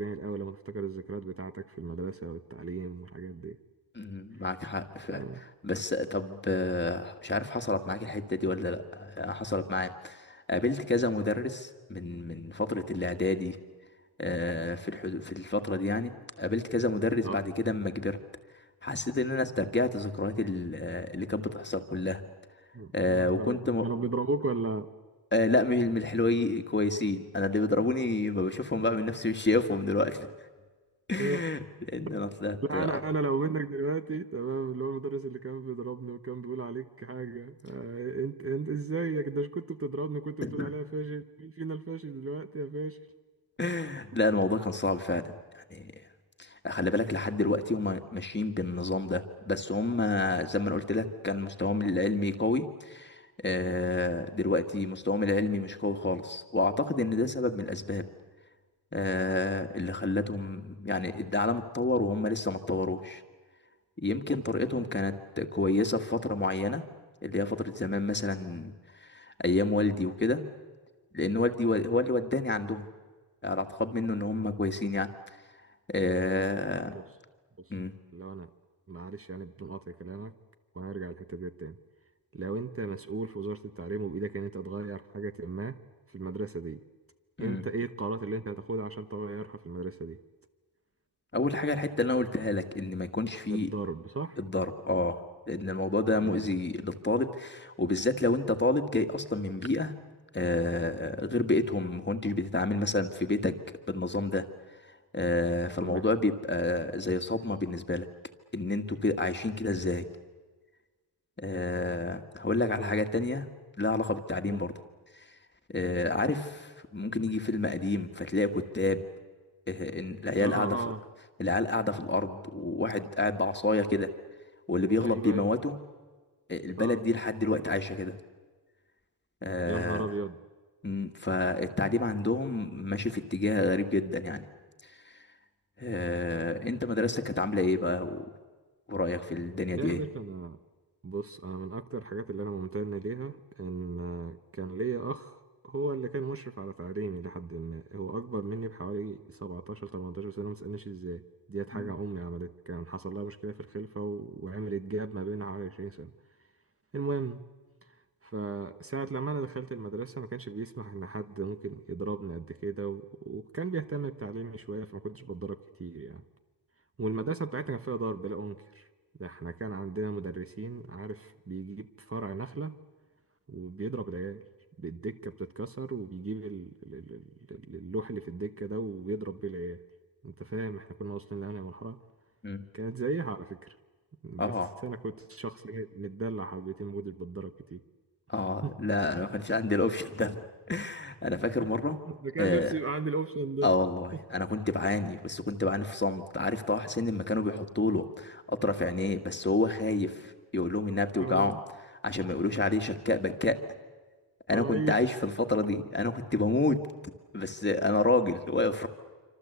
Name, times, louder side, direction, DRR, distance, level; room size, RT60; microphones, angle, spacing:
voice 1, 0.0-3.6 5.1-5.4 17.2-17.4 21.9-22.1 22.7-24.9 31.2-31.5 32.6-43.0 64.7-64.9 76.9-77.1 77.6-77.7 78.1-78.5 78.9-80.3 80.7-81.8 82.3-85.8 86.1-86.8 87.4-90.2 93.5-94.4 96.2-96.5 105.8-106.0 112.8-113.0 114.5-114.6 120.4-121.0 125.0-125.5 126.7-127.0 129.7-130.4 139.7-140.6 141.0-151.2 151.5-156.1 156.9-157.4 158.2-166.2 167.0-168.9 169.2-172.8 173.5-174.4 174.8-179.8 180.2-182.0 182.7-183.6 184.2-184.5 184.8-187.8 188.6-188.7 192.0-193.7 201.2-201.6 204.5-205.0, right 3 dB, 35° right, 10 dB, 1.1 m, -35 dB
voice 2, 4.0-5.2 5.6-13.6 14.2-16.1 16.4-18.2 18.8-22.2 22.9-23.9 25.3-30.3 31.1-31.6 31.9-33.0 40.4-40.7 43.6-45.9 46.4-58.1 58.9-63.2 64.0-66.8 67.2-68.7 69.0-70.4 71.1-72.9 73.4-75.1 75.9-77.0 77.7-77.9 87.4-87.6 91.3-93.7 94.4-99.9 100.3-103.5 103.9-104.4 105.1-108.1 108.5-110.1 111.4-113.5 113.8-114.7 115.7-119.1 119.7-120.8 121.4-124.1 124.7-125.8 126.5-128.2 129.4-130.1 130.8-134.4 135.1-135.2 135.8-138.3 138.9-140.0 151.7-151.9 182.4-182.6 184.4-184.7 188.3-192.0 192.4-192.7 193.6-201.6 202.0-203.6 204.5-206.8 207.3-208.9, left 2 dB, 25° left, 8 dB, 1.9 m, -29 dB
26.5 x 26.0 x 8.2 m, 1.3 s
wide cardioid pair, 100°, 42 cm